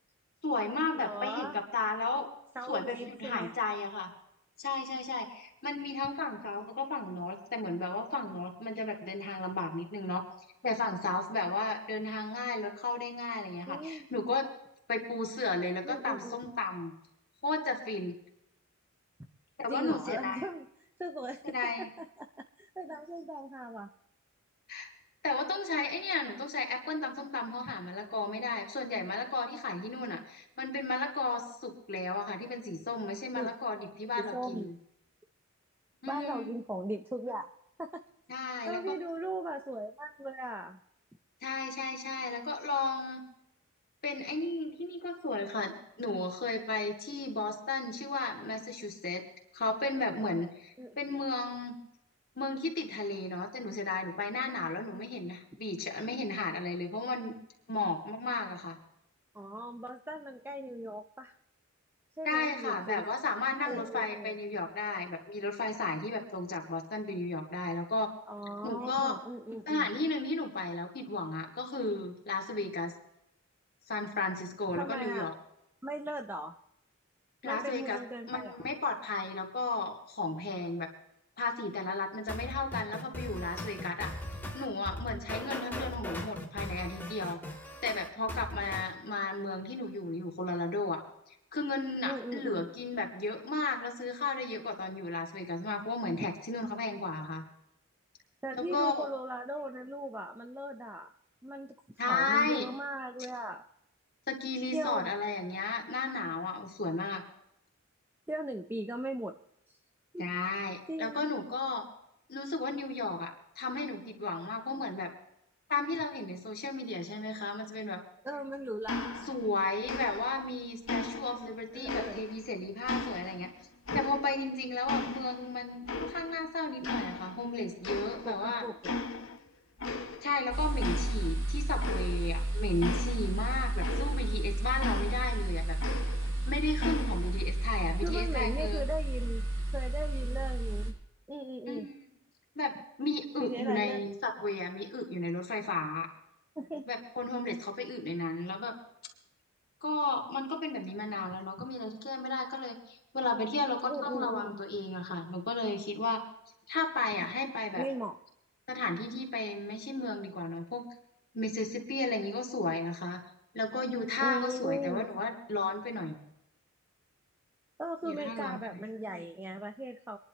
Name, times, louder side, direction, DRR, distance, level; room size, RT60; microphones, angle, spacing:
voice 1, 0.4-2.3 2.7-4.1 4.6-10.2 10.6-14.5 14.9-16.9 17.4-18.1 19.6-20.4 21.4-21.9 24.7-24.9 25.2-34.6 36.0-36.5 38.3-38.8 41.4-43.2 44.0-49.2 49.5-51.7 52.4-57.3 57.7-58.8 62.2-68.1 68.6-69.1 69.7-72.9 73.9-75.3 77.4-78.0 78.3-80.9 81.4-84.1 84.5-87.4 87.8-91.0 91.5-97.4 98.6-99.1 102.0-102.7 104.3-107.2 110.2-111.8 112.3-113.3 113.6-115.1 115.7-118.0 119.3-123.5 123.9-128.6 130.2-135.8 136.5-138.8 141.7-142.0 142.6-146.1 146.9-148.7 149.8-156.2 156.7-157.8 158.7-160.9 161.3-163.2 163.5-166.2 168.0-168.8, left 3 dB, 45° left, 1 dB, 2.5 m, -34 dB
voice 2, 0.9-1.6 2.5-3.5 13.7-14.1 15.8-16.4 19.7-20.7 21.0-23.9 33.4-33.5 34.2-34.7 36.1-37.5 37.8-38.0 38.7-40.8 50.8-51.0 59.3-61.3 62.2-63.0 63.6-64.3 68.3-69.9 74.8-75.3 75.8-76.5 77.4-78.6 92.0-92.7 98.4-101.1 101.4-101.8 102.1-103.7 104.7-105.1 108.3-109.4 110.1-110.3 110.9-111.2 118.2-119.3 121.7-122.2 123.9-124.0 128.2-129.0 138.0-139.5 139.7-140.9 141.3-141.9 143.4-144.0 146.6-146.8 151.3-151.4 153.9-154.6 157.2-157.3 157.8-158.2 164.2-165.1 167.8-170.2, right 1 dB, 10° right, 6 dB, 0.7 m, -38 dB
sound 1, 82.3-88.9, left 1 dB, 10° left, 2.7 m, -39 dB
sound 2, 118.9-119.6 119.9-120.5 120.9-122.5 122.9-124.5 124.9-126.5 126.8-127.5 127.8-128.5 128.8-129.4 129.8-130.4 130.8-134.4 134.8-136.4 136.8-137.4, left 3 dB, 70° left, 1.2 m, -37 dB
sound 3, 130.5-140.9, right 1 dB, 85° right, 5.2 m, -32 dB
25.5 x 11.5 x 3.0 m, 0.77 s
head